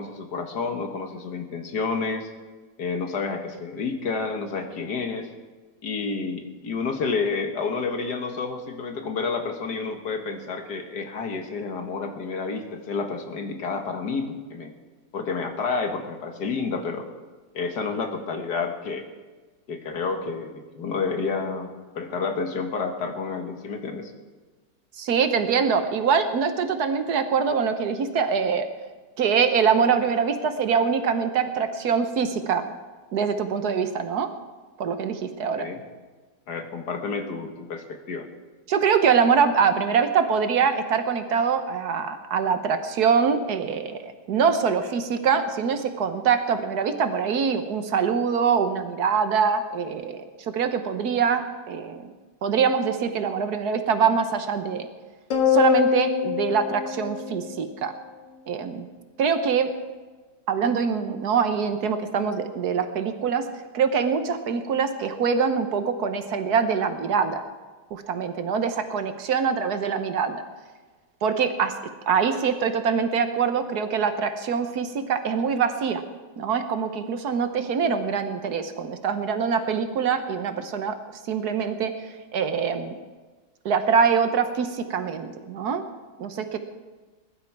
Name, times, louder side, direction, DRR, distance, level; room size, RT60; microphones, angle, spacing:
voice 1, 0.0-2.3 2.8-5.3 5.8-14.7 15.1-17.1 17.5-19.1 19.7-24.1 35.6-35.8 36.5-38.3, left 4 dB, 65° left, 5 dB, 1.9 m, -30 dB
voice 2, 25.0-28.7 29.2-32.7 33.1-34.3 34.8-35.7 38.7-52.0 52.4-54.9 55.5-57.9 58.5-58.9 59.2-59.7 60.5-63.5 63.7-67.4 67.9-70.4 71.2-71.7 72.1-76.0 76.4-81.0 81.3-81.9 82.3-83.0 83.6-85.8 86.2-86.6, right 6 dB, 65° right, 9 dB, 1.4 m, -24 dB
sound 1, 55.3-57.9, left 7 dB, 85° left, 2.2 m, -23 dB
20.5 x 11.5 x 4.6 m, 1.3 s
omnidirectional pair, 1.9 m